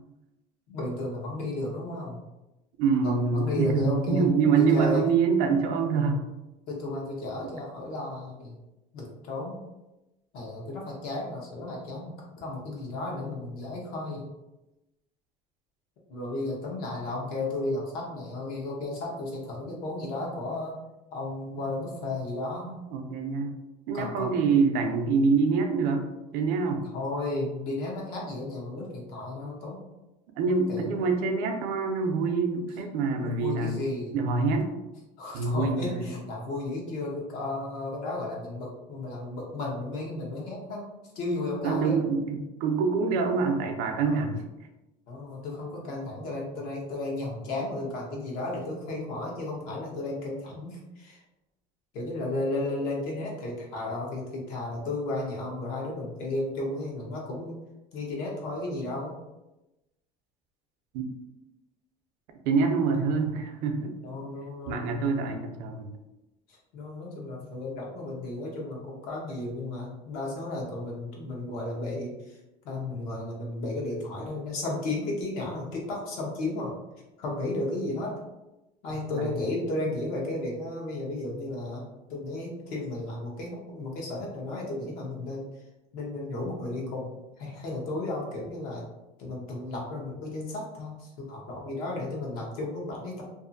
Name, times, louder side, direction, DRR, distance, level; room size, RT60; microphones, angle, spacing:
voice 1, 0.7-2.2 3.0-4.2 4.5-5.1 6.7-8.6 8.9-9.6 10.3-14.3 16.1-20.8 21.1-22.8 23.9-24.3 26.9-29.8 30.5-31.2 33.0-34.1 35.2-40.9 41.1-42.2 44.0-44.4 45.1-51.2 51.9-57.6 57.9-59.1 64.0-65.2 66.5-72.4 72.6-76.7 77.2-78.1 78.8-81.8 82.1-85.5 85.9-87.1 87.4-88.9 89.2-93.2, left 2 dB, 75° left, -2 dB, 0.9 m, -34 dB
voice 2, 2.8-6.2 22.9-23.5 23.9-26.1 26.3-26.8 30.4-33.8 34.1-34.7 35.3-36.1 41.6-44.4 60.9-61.1 62.5-64.0 64.7-65.9, right 4 dB, 85° right, 5 dB, 0.5 m, -25 dB
2.6 x 2.4 x 2.5 m, 0.98 s
cardioid pair, 170°, 15 cm